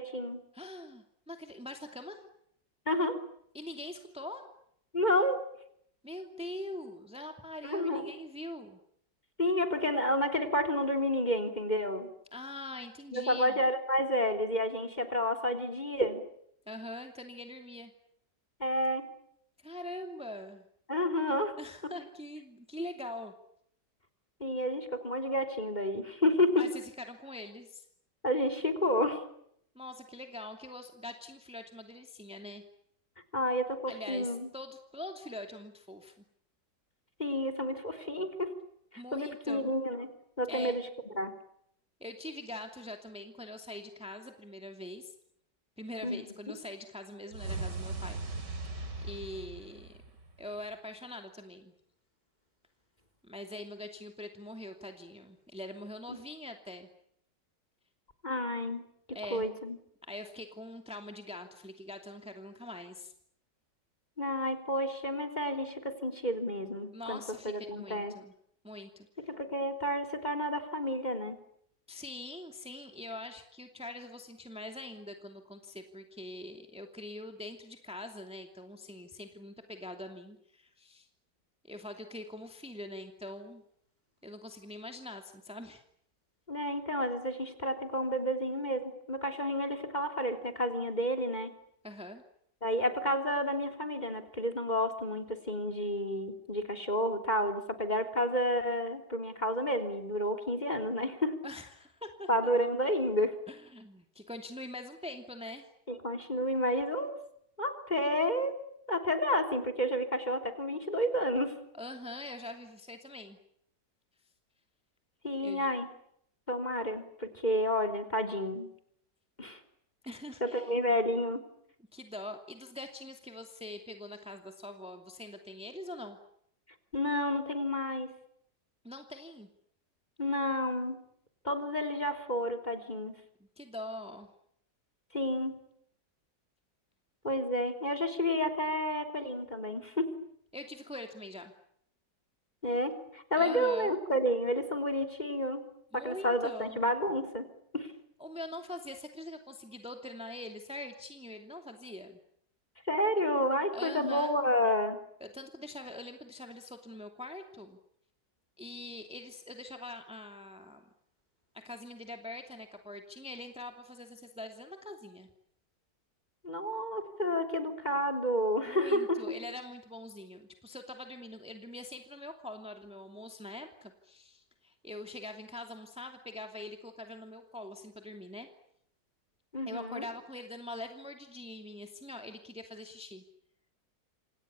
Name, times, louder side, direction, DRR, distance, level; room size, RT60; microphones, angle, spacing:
voice 1, 0.0-0.4 2.9-3.2 4.9-5.4 7.6-8.1 9.4-12.1 13.1-16.2 18.6-19.1 20.9-21.5 24.4-26.7 28.2-29.2 33.3-34.5 37.2-38.5 39.1-40.1 40.4-40.9 41.1-41.3 46.0-46.2 56.1-56.2 58.2-58.8 59.3-59.8 64.2-67.2 67.4-68.1 69.3-71.4 86.5-91.5 92.6-101.4 102.3-103.4 105.9-107.2 107.6-108.6 108.9-111.6 115.2-115.9 116.5-118.7 119.4-119.6 120.4-121.4 126.9-128.1 130.2-131.0 131.4-133.1 135.1-135.6 137.2-140.1 142.6-145.7 145.9-147.5 147.7-147.9 152.9-155.0 166.4-169.2 179.5-180.0, left 1 dB, 25° left, 10 dB, 3.4 m, -30 dB
voice 2, 0.5-2.2 3.5-4.4 6.0-8.8 12.3-13.6 16.7-17.9 19.6-20.6 21.6-23.3 26.6-27.9 29.7-32.6 33.9-36.1 39.0-39.7 40.5-40.8 42.0-45.1 45.8-48.6 49.0-50.0 50.4-51.7 53.2-56.9 59.1-59.4 60.1-63.1 66.9-68.3 68.6-69.1 71.9-81.1 81.6-83.6 84.2-85.8 91.8-92.2 101.4-102.5 103.5-105.7 111.8-113.4 115.4-115.7 120.1-120.7 121.9-126.2 128.8-129.5 133.4-134.3 140.5-141.5 143.3-144.0 145.9-146.8 148.2-152.2 153.7-154.3 155.2-157.8 158.6-160.8 161.6-165.3 168.7-178.5 179.7-183.2, left 1 dB, 5° right, 5 dB, 2.6 m, -44 dB
sound 1, 47.3-50.5, right 3 dB, 70° right, 3.8 m, -38 dB
28.0 x 27.5 x 7.1 m, 0.71 s
omnidirectional pair, 2.0 m